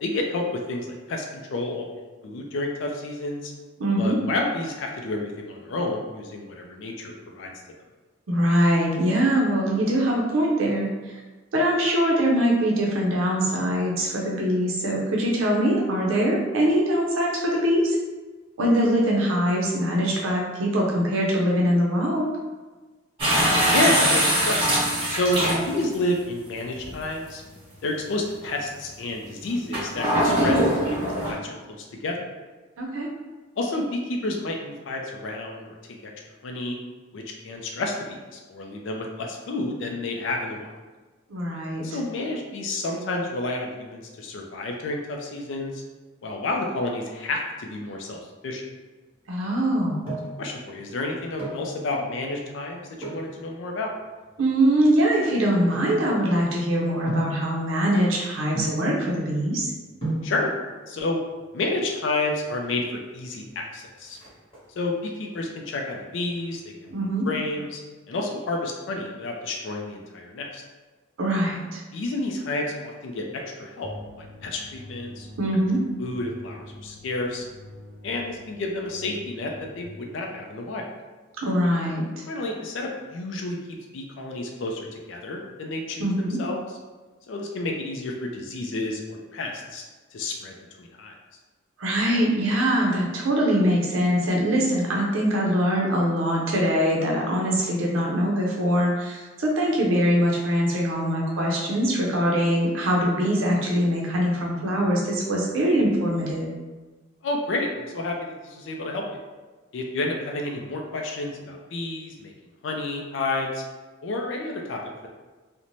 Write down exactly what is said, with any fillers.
They get help with things like pest control and food during tough seasons, but Mm-hmm. wild bees have to do everything on their own using whatever nature provides to them. Right. Yeah. Well, you do have a point there. But I'm sure there might be different downsides for the bees. So could you tell me, are there any downsides for the bees when they live in hives managed by people compared to living in the wild? Yeah, that is correct. So when bees live in managed hives, they're exposed to pests and diseases that can spread if the hives are close together. Okay. Also, beekeepers might move hives around or take extra honey, which can stress the bees or leave them with less food than they'd have in the wild. Right. Also, managed bees sometimes rely on humans to survive during tough seasons, while wild colonies have to be more self sufficient. Oh. So, question for you: is there anything else about managed hives that you wanted to know more about? Mm, yeah, if you don't mind, I would like to hear more about how managed hives work for the bees. Sure. So, managed hives are made for easy access. So, beekeepers can check on the bees, they can move Hmm. frames, and also harvest honey without destroying the entire nest. Right. Bees in these hives often get extra help, like pest treatments or extra Hmm. food if flowers are scarce, and this can give them a safety net that they would not have in the wild. Right. Finally, the setup usually keeps bee colonies closer together than they choose Hmm. themselves, so this can make it easier for diseases or pests to spread between hives. Right. Yeah, that totally makes sense. And listen, I think I learned a lot today that I honestly did not know before. So thank you very much for answering all my questions regarding how do bees actually make honey from flowers. This was very informative. Oh, great. I'm so happy that this was able to help you. If you end up having any more questions about bees, making honey, hives, or any other topic for that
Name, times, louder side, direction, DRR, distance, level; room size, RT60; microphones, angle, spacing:
voice 1, 0.0-1.8 2.2-3.5 4.0-7.5 23.7-24.7 25.1-27.4 27.8-30.9 31.2-32.2 33.6-35.6 36.0-36.1 36.4-36.8 37.1-40.7 41.8-45.8 46.2-48.6 50.4-52.8 53.1-53.9 60.2-60.5 60.9-61.2 61.5-64.2 64.8-67.0 67.3-67.8 68.1-70.6 71.9-73.9 74.2-75.3 76.0-77.5 78.0-80.8 82.3-86.6 87.3-89.8 90.1-91.1 107.2-108.2 108.4-109.0 109.7-112.3 112.6-113.6 114.0-115.1, left 2 dB, 65° left, 1 dB, 0.3 m, -30 dB
voice 2, 3.8-4.2 8.3-11.1 11.5-18.0 18.6-22.3 32.8-33.1 41.3-41.8 49.3-50.0 54.4-59.7 66.9-67.2 71.2-71.8 75.4-75.8 81.4-82.0 86.0-86.4 91.8-106.5, equal, 80° right, -2 dB, 0.5 m, -23 dB
sound 1, 23.2-25.9 26.8-26.9 29.7-31.3, right 1 dB, 25° right, 1.0 m, -22 dB
sound 2, 49.6-50.5 51.2-51.7 52.9-53.3 54.0-56.4 57.1-57.5 58.5-59.0 59.7-59.8 60.0-60.4 61.5-62.0 62.3-62.4 62.6-62.8 63.1-63.5 63.8-64.9 65.3-65.7 66.1-67.3 67.5-67.6, right 1 dB, 25° left, 1.1 m, -33 dB
sound 3, 73.8-79.9, left 1 dB, ahead, 0.5 m, -45 dB
2.6 x 2.1 x 3.0 m, 1.3 s
head